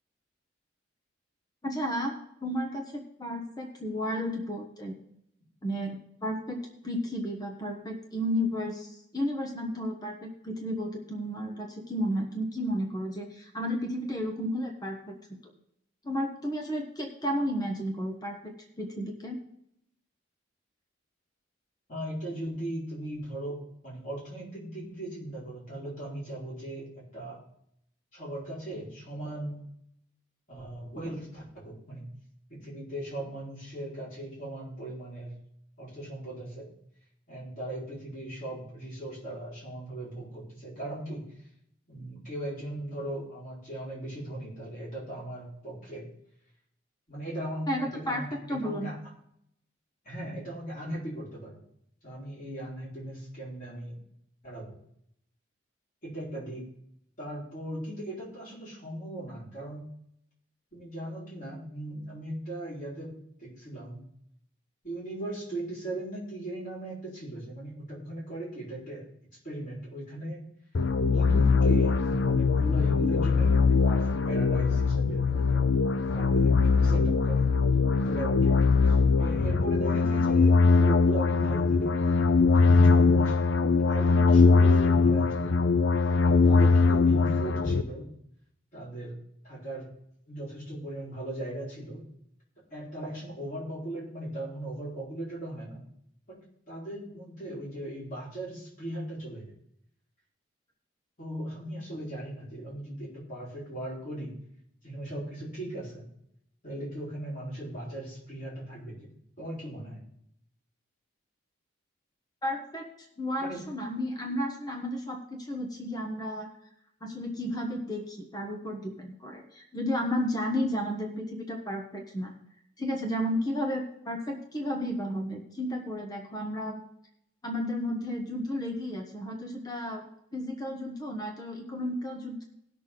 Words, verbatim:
আচ্ছা, তোমার কাছে পারফেক্ট ওয়ার্ল্ড বলতে মানে পারফেক্ট পৃথিবী বা পারফেক্ট ইউনিভার্স, ইউনিভার্স না ধরো পারফেক্ট পৃথিবী বলতে তোমার কাছে কি মনে হয়? তুমি কি মনে করো যে আমাদের পৃথিবীটা এরকম হলে পারফেক্ট হতো? তোমার তুমি আসলে কে- কেমন ইমাজিন করো পারফেক্ট পৃথিবীকে? আহ, এটা যদি তুমি ধরো মানে অর্থনৈতিক দিক দিয়ে চিন্তা করো, তাহলে তো আমি চাবো যে একটা সবার কাছে সমান ওয়েলথ থাকুক, মানে পৃথিবীতে সব মানুষের কাছে সমান পরিমাণের অর্থ সম্পদ আছে, এন্ড তারা এই পৃথিবীর সব রিসোর্স তারা সমানভাবে ভোগ করতেছে। কারণ কি, উম, কেউ একজন ধরো আমার চেয়ে অনেক বেশি ধনী, তাহলে এটা তো আমার পক্ষে, মানে এটা আমার হ্যাঁ, মনে এটা হয় তো কি এটা আমাকে পারফেক্ট এটা হলো আমাকে না। হ্যাঁ, এটা আমাকে আনহ্যাপি করতে পারে। তো আমি এই আনহ্যাপিনেস কেমনে আমি এড়াবো, এটা একটা দিক। তারপর কিন্তু এটা তো আসলে সম্ভব না, কারণ তুমি জানো কি না, উম, আমি একটা ইয়াতে দেখছিলাম, ইউনিভার্স টোয়েন্টি সেভেন না কি জানি নামে একটা ছিল, যে মানে ওটা ওখানে করে কি, এটা একটা এক্সপেরিমেন্ট ওইখানে পৃথিবীকে অনেকগুলা ইন্ডিভিজুয়াল প্যারাডাইস হিসেবে মানে সেট আপ করে করে রাখে। এ- এরপরে দেখা যায় যে ওইগুলা মানে ধীরে ধীরে মানুষজন আসে, একদম শহরগুলো হয়ে যায়। আর তাদের যেহেতু এফোর্ট ছিল, তাদের থাকার যথেষ্ট পরিমাণ ভালো জায়গা ছিল, and তারা একসময় ওভার পপুলেট, মানে তারা কোনো ওভার পপুলেটেডও হয় না, বাট তাদের মধ্যে ওই যে এই বাঁচার স্পৃহাটা চলে যায়। তো আমি আসলে জানি না যে আমি যদি একটা পারফেক্ট ওয়ার্ল্ড করি যেখানে সবকিছু ঠিক আছে, তাহলে কি ওখানে মানুষের বাঁচার স্পৃহাটা থাকবে কিনা? তোমার কি মনে হয়? পারফেক্ট ওয়ার্ল্ড, মানে শোনো, আমি আমরা আসলে আমাদের সবকিছু হচ্ছে কি আমরা আসলে কিভাবে দেখি তার উপর ডিপেন্ড করে। যদি আমরা জানি যে আমাদের পৃথিবীটা পারফেক্ট না, ঠিক আছে, যেমন কিভাবে পারফেক্ট কিভাবেই বা হবে? চিন্তা করে দেখো, আমরা আমাদের মধ্যে যুদ্ধ লেগেই আছে, হয়তো সেটা ফিজিক্যাল যুদ্ধ নয়তো ইকোনমিক্যাল যুদ্ধ,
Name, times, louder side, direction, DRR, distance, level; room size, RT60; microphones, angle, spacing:
voice 1, 1.6-2.2 2.4-4.9 5.6-15.2 16.0-19.4 47.7-48.2 48.5-48.9 112.4-112.9 113.2-116.5 117.0-122.3 122.8-126.8 127.4-132.4, equal, 20° left, 2 dB, 1.2 m, -33 dB
voice 2, 21.9-27.4 28.1-29.6 30.5-32.1 32.5-35.4 35.8-36.7 37.3-41.3 41.9-46.1 47.1-48.3 48.6-49.0 50.0-51.5 52.0-54.0 54.4-54.7 56.0-56.7 57.2-59.8 60.7-64.0 64.8-69.1 69.4-70.4 71.1-75.8 76.0-77.5 78.0-82.0 82.5-83.4 83.7-85.4 86.2-88.1 88.7-89.2 89.4-89.9 90.3-92.1 92.7-95.8 96.3-96.4 96.7-99.4 101.2-104.3 104.8-106.1 106.6-110.0 113.4-113.6, right 1 dB, 40° left, -6 dB, 4.9 m, -38 dB
sound 1, 70.7-87.8, left 4 dB, 65° left, 0.5 m, -22 dB
18.5 x 6.4 x 3.8 m, 0.74 s
head